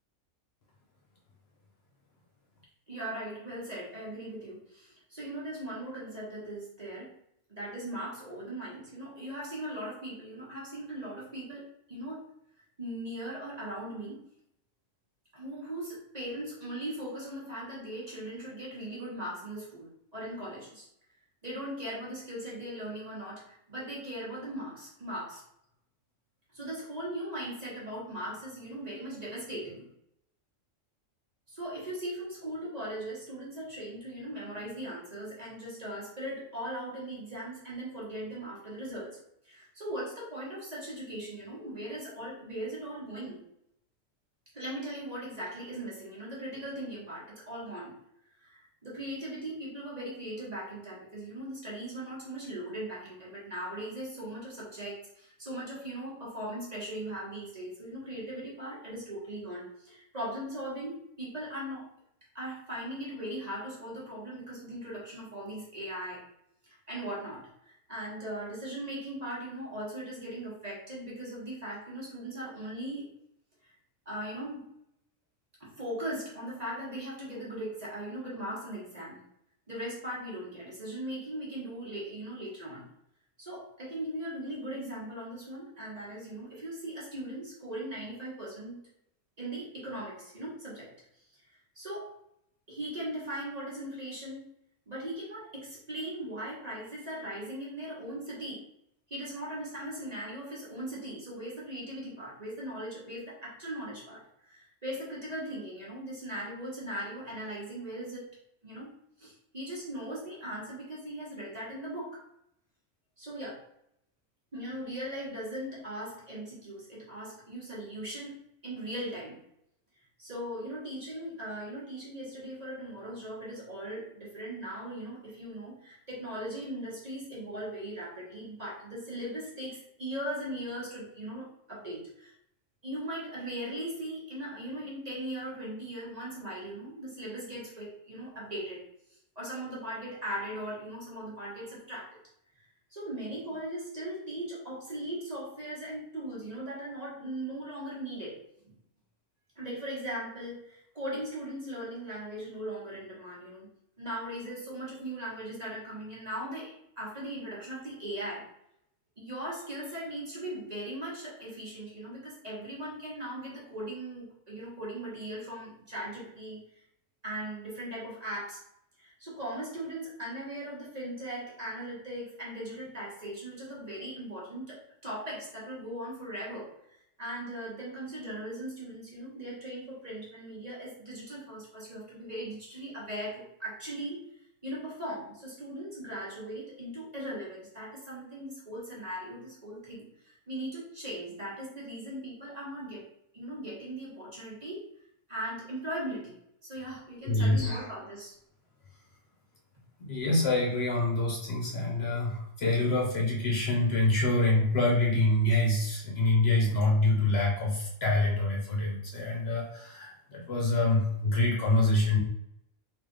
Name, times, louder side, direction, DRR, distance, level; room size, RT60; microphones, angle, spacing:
voice 1, 2.9-7.1 7.5-12.3 12.8-14.2 15.3-20.9 21.4-25.4 26.5-29.8 31.5-39.2 39.4-43.4 44.5-47.9 48.4-61.9 62.3-66.2 66.6-73.1 73.6-73.7 74.1-74.7 75.6-79.2 79.7-82.9 83.4-88.8 89.4-90.9 91.5-92.1 92.7-94.5 94.9-98.6 99.1-108.3 108.6-108.9 109.2-112.2 113.2-113.6 114.5-119.4 120.2-132.3 132.8-138.8 139.1-142.2 142.9-148.7 149.6-153.7 154.0-158.5 159.2-166.8 167.2-168.6 169.0-193.0 193.3-194.8 195.3-196.4 196.6-198.4, right 1 dB, 35° right, -6 dB, 1.1 m, -39 dB
voice 2, 197.2-197.8 200.0-212.2, left 2 dB, 55° left, -2 dB, 1.0 m, -26 dB
3.2 x 2.7 x 3.8 m, 0.76 s
omnidirectional pair, 1.3 m